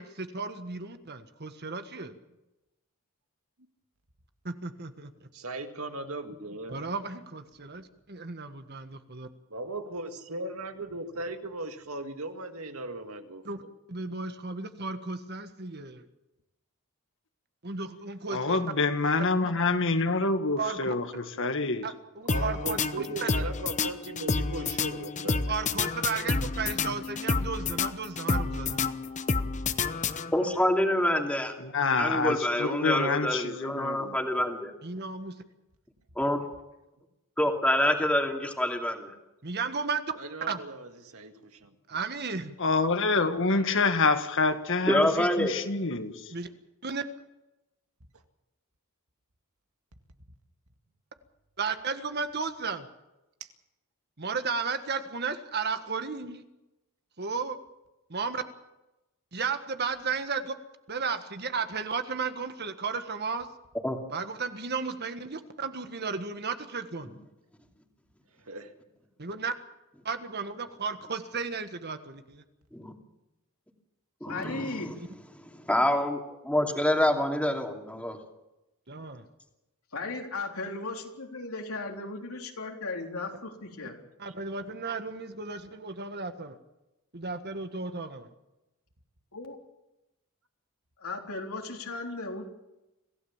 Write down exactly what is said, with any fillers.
سه چهار روز بیرون بودن. کسچرا چیه؟ سعید کانادا بود. آره آقا این کسچرا چیه نبود بنده خدا. بابا کسچر نگو، دختری که باش خوابیده اومده اینا رو به من گفت. دختری باش خوابیده خارکسته است دیگه. اون دخ... اون کسچر آقا به منم همینا رو گفته آخه فرید. اون خارکسته برگرد اون فرید شاوسنی هم دزده. من دزده من رو زدم. اون خاله بنده. نه از اون من چیزا خاله بنده. این آموز اون دختره که داره میگی خاله بنده. میگم گفت من دخترم. سعید خوشم. امین. آره اون که هفت خطه حرفی توش نیست. برگشت گفت من دزدم. ما رو دعوت کرد خونش عرق خوری. خب ما هم رفت. یه هفته بعد زنگ زد گفت ببخشید یه اپل واچ من گم شده کار شماست؟ بعد گفتم بی‌ناموس مگه نمیگی خودم دوربین داره دوربیناتو چک کن. میگفت نه کار میکنم. گفتم خارکسته ای نری شکایت کنی. علی مشکل روانی داره اون آقا. فرید اپل واچ رو پیدا کرده بودی رو چیکار کردی؟ نفروختی که؟ اپل واچ نه رو میز گذاشتی تو اتاق دفترم. تو دفتر و تو اتاقم. او اپل واچ چنده اون؟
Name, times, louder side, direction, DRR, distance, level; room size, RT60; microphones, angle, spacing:
voice 1, 0.0-2.2 4.4-5.3 6.7-9.3 13.4-13.6 13.9-16.0 17.6-18.6 20.6-20.9 21.8-23.3 25.5-28.9 34.8-35.4 39.4-40.2 40.5-40.6 41.9-42.5 46.3-46.5 46.8-47.0 51.6-52.9 54.2-56.5 57.2-57.6 58.1-58.5 59.3-60.6 60.9-63.5 64.1-67.1 69.2-69.5 70.0-72.4 75.0-75.1 78.9-79.3 84.2-86.6 87.1-88.3, right 4 dB, 50° right, 9 dB, 1.6 m, -34 dB
voice 2, 5.3-6.8 9.5-13.7 22.3-25.5 40.2-41.8 43.5-43.7 68.4-68.7, right 2 dB, 75° right, 7 dB, 2.0 m, -38 dB
voice 3, 18.3-21.9 31.6-34.2 42.6-46.3, left 3 dB, 60° left, 8 dB, 1.7 m, -27 dB
sound 1, 22.3-30.6, left 4 dB, 35° left, 0.9 m, -30 dB
voice 4, 30.3-31.5 32.0-34.7 36.2-36.4 37.4-39.1 44.9-45.5 63.8-64.0 72.7-72.9 74.2-74.9 75.4-78.2, left 1 dB, 5° left, 3 dB, 2.7 m, -26 dB
voice 5, 74.3-74.9 79.9-84.0 89.3-89.6 91.0-92.4, left 3 dB, 80° left, 1 dB, 3.9 m, -36 dB
26.0 x 16.0 x 7.3 m, 0.96 s
head